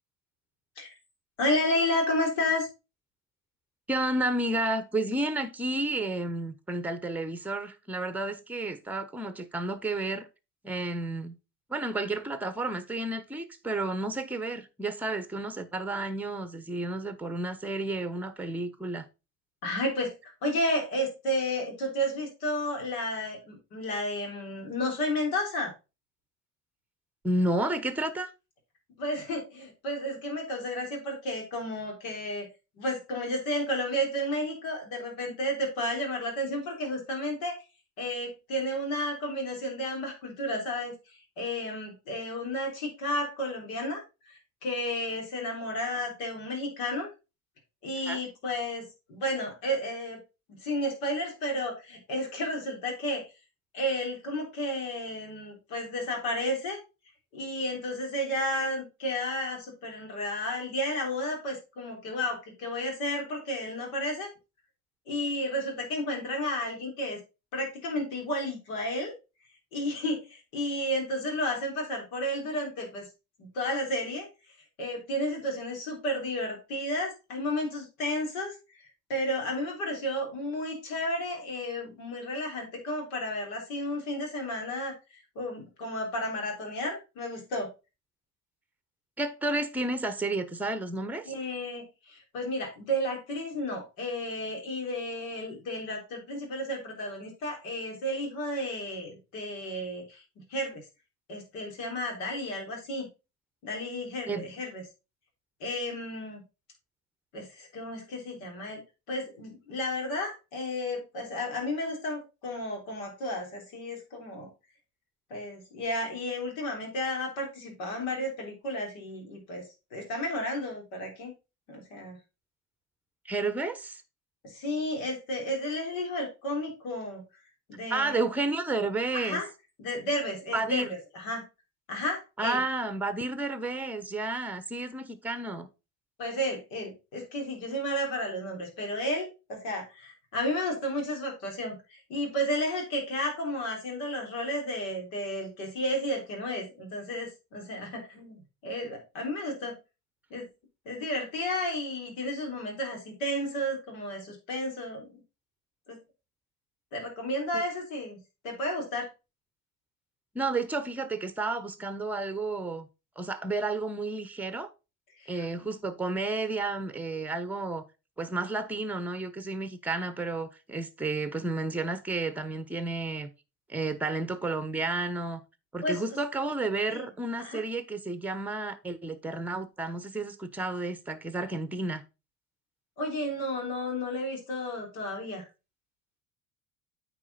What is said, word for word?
Hola Leila, ¿cómo estás? ¿Qué onda, amiga? Pues bien, aquí em, frente al televisor. La verdad es que estaba como checando qué ver en, bueno, en cualquier plataforma. Estoy en Netflix, pero no sé qué ver. Ya sabes que uno se tarda años decidiéndose por una serie o una película. Ay, pues, oye, este, ¿tú te has visto la, la de mm, No soy Mendoza? No, ¿de qué trata? Pues, pues es que me causa gracia porque como que, pues como yo estoy en Colombia y tú en México, de repente te pueda llamar la atención porque justamente eh, tiene una combinación de ambas culturas, ¿sabes? Em, eh, una chica colombiana que se enamora de un mexicano. Ajá. Y pues, bueno, eh, eh, sin spoilers, pero es que resulta que él como que mm, pues desaparece y entonces ella queda súper enredada el día de la boda, pues como que, wow, ¿qué, qué voy a hacer porque él no aparece? Y resulta que encuentran a alguien que es prácticamente igualito a él y, y entonces lo hacen pasar por él durante pues toda la serie. Eh, tiene situaciones súper divertidas, hay momentos tensos, pero a mí me pareció muy chévere, eh, muy relajante como para verla así un fin de semana, um, como para maratonear, me gustó. ¿Qué actores tiene esa serie? ¿Te sabes los nombres? Eh, pues mira, de la actriz no, eh, y del, del actor principal, o sea, el protagonista, es el hijo de, de Herbes, este, él se llama Dali, algo así, Dali Eh, Herbe- Herbes. Em, pues, ¿cómo es que se llama él? Pues, la verdad, eh, pues a, a mí me gusta como, como actúa, o sea, sí es como, pues, y, ha- y últimamente ha participado en varias películas y, y pues está mejorando, ¿para qué? O sea. ¿Herbes? Sí, este, es, él es el hijo del cómico Ah, de de, Eugenio ajá, Derbez. de Derbez, es Badir. Derbez, ajá, ajá, él, Ah, Badir Derbez, ya. Sí, es mexicano. pues él, él, es que sí, yo soy mala para los nombres, pero él, o sea, a mí me gustó mucho su actuación, y pues él es el que queda como haciendo los roles de, del que sí es y del que no es, entonces, o sea, eh, a mí me gustó, es, es divertida y tiene sus momentos así tensos, como de suspenso, pues, te recomiendo Sí. eso si te puede gustar. No, de hecho, fíjate que estaba buscando algo, o sea, ver algo muy ligero, eh, justo comedia, mm, eh, algo pues más latino, ¿no? Yo que soy mexicana, pero este, pues me mencionas que también tiene eh, talento colombiano, porque Pues justo us- acabo de ver sí, una ajá. serie que se llama El Eternauta, no sé si has escuchado de esta, que es argentina. Oye, no, no, no lo he visto todavía.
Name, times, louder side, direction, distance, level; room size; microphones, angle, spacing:
voice 1, 1.4-2.7 19.6-20.1 20.4-25.7 29.0-32.5 32.8-37.6 38.0-40.9 41.4-47.1 47.8-50.2 50.5-53.3 53.7-56.8 57.3-64.3 65.1-67.2 67.5-69.1 69.7-73.1 73.4-74.3 74.8-78.8 79.1-87.7 91.3-100.2 100.5-100.8 101.3-103.1 103.6-104.8 105.6-106.4 107.3-108.8 109.1-114.5 115.3-119.6 119.9-121.3 121.7-122.2 124.4-127.2 127.7-128.3 129.1-129.5 129.8-130.9 131.1-131.4 131.9-132.6 136.2-149.8 150.3-150.5 150.9-155.2 155.9-156.0 156.9-158.2 158.4-159.1 165.2-165.5 175.8-176.0 176.9-177.1 177.4-177.6 183.0-185.5, left 1 dB, 70° left, 3.6 m, -32 dB
voice 2, 3.9-10.3 10.6-11.4 11.7-19.0 27.2-28.3 48.1-48.2 89.2-91.3 104.3-104.5 123.2-124.0 127.9-129.4 130.5-130.9 132.4-135.7 157.5-157.6 160.3-162.9 163.2-164.7 165.3-167.8 168.2-173.3 173.7-175.4 175.7-182.0, right 2 dB, 5° right, 1.0 m, -31 dB
8.9 x 4.9 x 4.1 m
hypercardioid pair, 65°, 42 cm